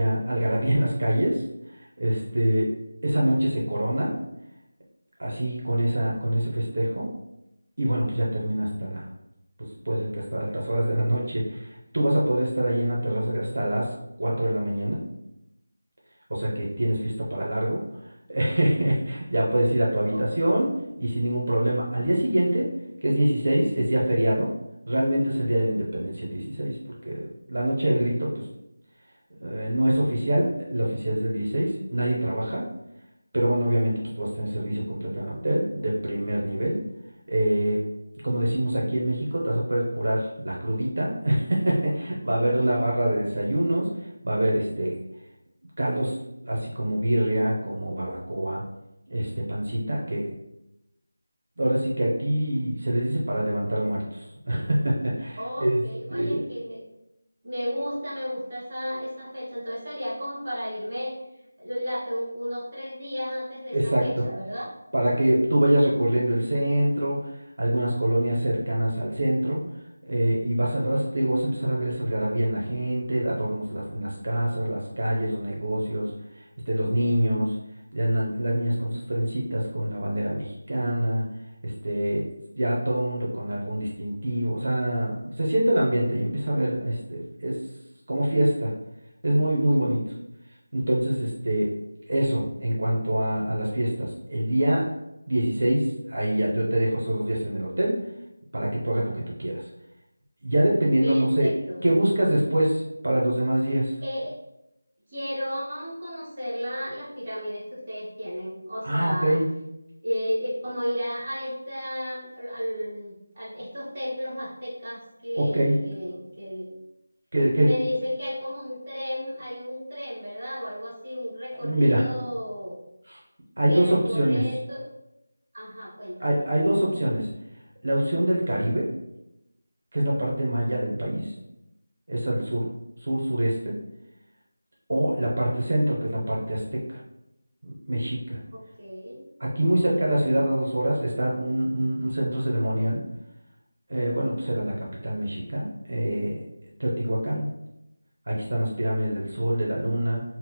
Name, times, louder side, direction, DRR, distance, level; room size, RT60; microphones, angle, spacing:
voice 1, 0.0-1.4 2.0-2.7 3.0-4.1 5.2-7.1 7.8-9.0 9.6-13.9 14.2-15.0 16.3-17.8 18.3-22.7 23.0-24.5 24.9-28.5 29.4-32.7 33.3-36.8 37.3-37.9 38.2-43.9 44.2-44.9 45.8-46.2 46.4-48.6 49.1-50.3 51.6-55.8 56.1-56.4 63.7-64.1 64.9-67.3 67.6-69.6 70.0-76.1 76.7-77.6 77.9-81.3 81.6-82.2 82.6-87.6 88.1-88.7 89.2-90.0 90.7-91.7 92.1-94.9 95.3-98.0 98.5-99.6 100.4-101.5 101.8-103.9 108.8-109.4 115.4-115.8 117.3-117.7 121.6-122.1 123.1-123.2 123.6-124.4 126.2-127.3 127.8-128.9 129.9-131.3 132.1-132.7 133.0-133.8 134.9-137.0 137.6-138.4 139.4-143.0 143.9-146.4 146.8-147.5 148.3-150.2, right 1 dB, 60° right, -3 dB, 0.6 m, -25 dB
voice 2, 42.4-42.9 55.4-56.8 57.4-61.2 61.6-64.7 101.0-101.8 104.0-104.3 105.1-109.4 110.0-116.8 117.6-122.8 123.7-124.8 125.5-126.4 138.5-139.2 139.9-140.3, equal, 15° right, -13 dB, 1.3 m, -33 dB
4.1 x 2.0 x 2.2 m, 0.87 s
figure-of-eight pair, 175°, 0 cm